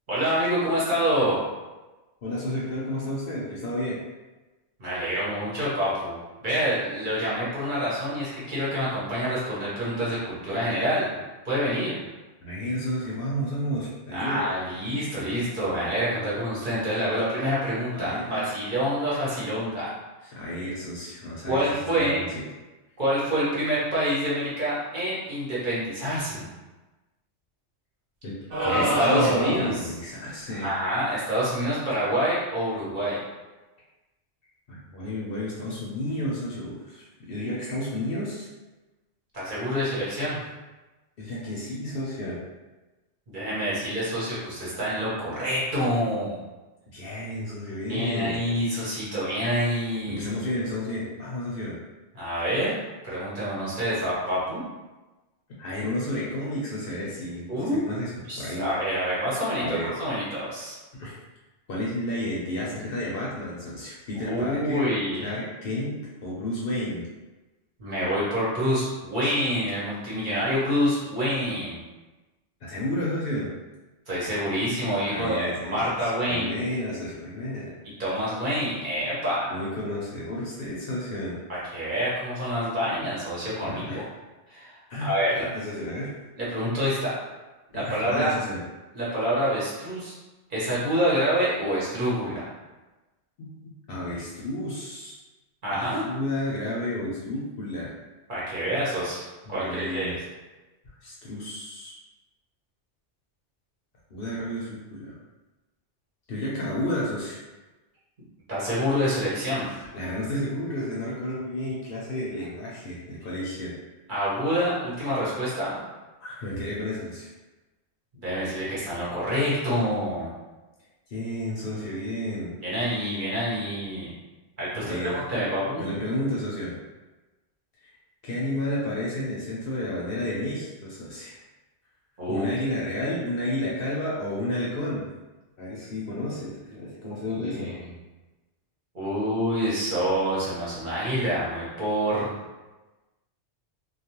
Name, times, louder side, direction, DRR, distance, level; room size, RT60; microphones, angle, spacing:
voice 1, 0.1-1.4 4.8-11.1 11.4-12.0 14.1-19.9 21.5-22.2 23.0-26.5 28.7-29.9 30.5-33.2 39.3-40.4 43.3-46.4 47.9-50.2 52.1-52.7 53.0-54.6 57.5-57.8 58.3-60.8 64.2-65.2 67.8-71.8 74.1-76.5 78.0-79.5 81.5-84.0 84.5-85.5 86.4-87.2 87.7-88.3 88.9-90.1 90.5-92.4 95.6-96.0 98.3-99.2 99.5-100.1 108.5-109.8 114.1-115.8 118.1-120.3 122.6-124.1 124.6-125.8 132.2-132.4 137.3-137.7 138.9-142.3, equal, 45° right, -8 dB, 1.0 m, -27 dB
voice 2, 2.2-4.0 12.4-14.4 17.9-18.5 20.3-22.1 22.3-22.4 28.2-28.4 28.6-30.7 34.7-38.5 41.2-42.4 46.9-48.4 50.1-51.8 55.6-58.6 59.6-59.9 60.9-61.2 61.7-64.9 65.2-67.0 72.6-73.5 75.1-77.7 79.5-81.4 83.7-84.0 84.9-86.2 87.7-88.6 93.4-95.2 95.7-97.9 99.5-100.2 100.8-101.9 104.1-105.1 106.3-107.4 109.9-113.7 116.2-117.3 121.1-122.5 124.7-125.2 125.8-126.7 127.8-127.9 128.2-131.4 132.3-135.1 135.6-137.8, left 1 dB, 60° left, -5 dB, 0.7 m, -31 dB
sound 1, 28.5-29.9, right 1 dB, 75° right, 1.1 m, -24 dB
2.3 x 2.3 x 2.9 m, 1.1 s
omnidirectional pair, 1.2 m